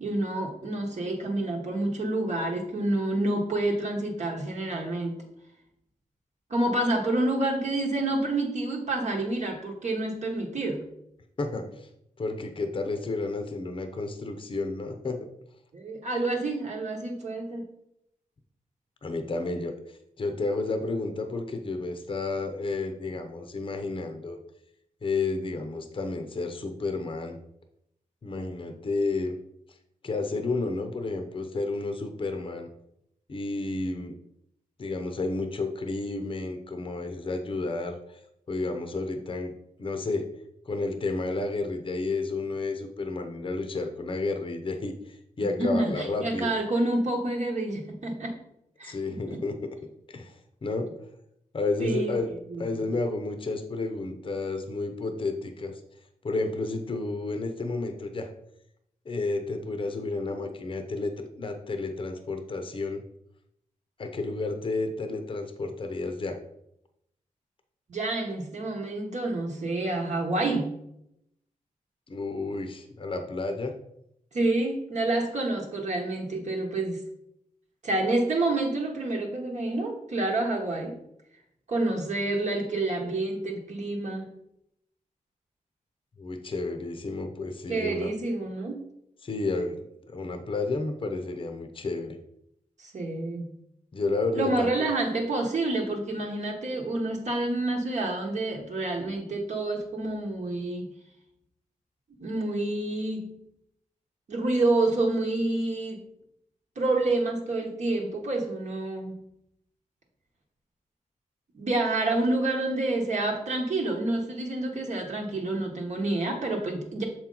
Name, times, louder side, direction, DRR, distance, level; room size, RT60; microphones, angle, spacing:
voice 1, 0.0-5.2 6.5-10.9 15.7-17.7 45.4-48.3 48.8-48.9 49.3-49.4 51.8-52.1 52.5-52.6 67.9-70.8 74.3-77.0 77.8-81.0 81.7-84.3 87.7-88.9 92.8-93.5 94.3-100.9 102.2-103.3 104.3-106.1 106.8-109.2 111.5-117.0, right 2 dB, 55° right, 0 dB, 1.1 m, -28 dB
voice 2, 11.4-11.9 12.2-15.2 19.0-19.7 20.2-24.4 25.0-27.4 28.2-29.4 30.0-32.7 33.3-34.1 34.8-38.2 38.5-39.5 39.8-40.3 40.7-46.5 48.8-49.6 50.1-50.3 50.6-50.9 51.5-55.8 56.2-58.3 59.1-63.0 64.0-66.4 72.1-73.7 86.2-88.1 89.2-89.8 90.1-92.2 93.9-94.9, left 3 dB, 35° left, 6 dB, 0.7 m, -31 dB
6.5 x 4.4 x 3.8 m, 0.77 s
wide cardioid pair, 115°, 14 cm